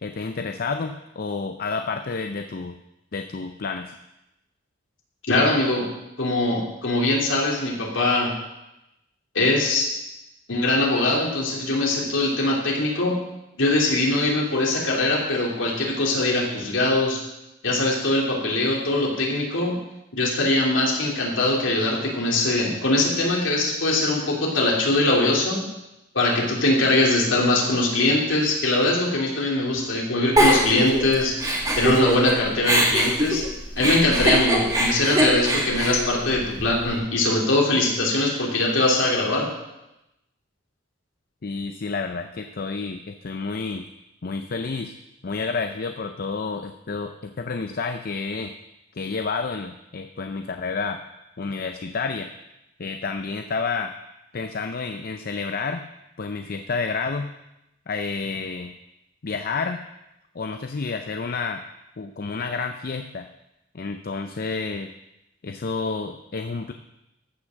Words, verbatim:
estés interesado o haga parte de, de, tu, de tus planes. Claro, amigo, como, como bien sabes, mi papá es un gran abogado, entonces yo me sé todo el tema técnico. Yo decidí no irme por esa carrera, pero cualquier cosa de ir a juzgados, ya sabes, todo el papeleo, todo lo técnico, yo estaría más que encantado que ayudarte con ese, con ese tema que a veces puede ser un poco talachudo y laborioso, para que tú te encargues de estar más con los clientes, que la verdad es lo que a mí también me gusta, ¿eh? Convivir con los clientes, tener una buena cartera de clientes. A mí me encantaría, amigo. En serio te agradezco que me hagas parte de tu plan y sobre todo felicitaciones porque ya te vas a graduar. Sí, sí, la verdad es que estoy, estoy muy, muy feliz, muy agradecido por todo esto, este aprendizaje que he, que he llevado en, eh, pues, en mi carrera universitaria. Eh, también estaba pensando en, en celebrar pues, mi fiesta de grado, eh, viajar o no sé si hacer una, como una gran fiesta. Entonces, eso es un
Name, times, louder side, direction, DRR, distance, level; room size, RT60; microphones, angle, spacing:
voice 1, 0.0-2.7 3.1-3.9 41.4-43.8 44.2-44.9 45.2-48.5 48.9-51.0 51.4-52.3 52.8-53.9 54.3-55.8 56.2-57.3 57.9-58.7 59.2-59.8 60.3-61.6 62.0-63.3 63.7-64.9 65.4-66.7, left 4 dB, 50° left, 7 dB, 0.6 m, -30 dB
voice 2, 5.3-5.9 6.2-8.3 9.3-9.9 10.5-13.3 13.6-17.2 17.6-19.8 20.1-25.6 26.1-31.4 31.8-33.4 33.8-39.5, left 2 dB, 85° left, -1 dB, 3.0 m, -22 dB
Giggle, 30.4-32.3 32.6-36.9, right 1 dB, 20° right, 2.3 m, -22 dB
14.5 x 6.1 x 6.5 m, 0.91 s
head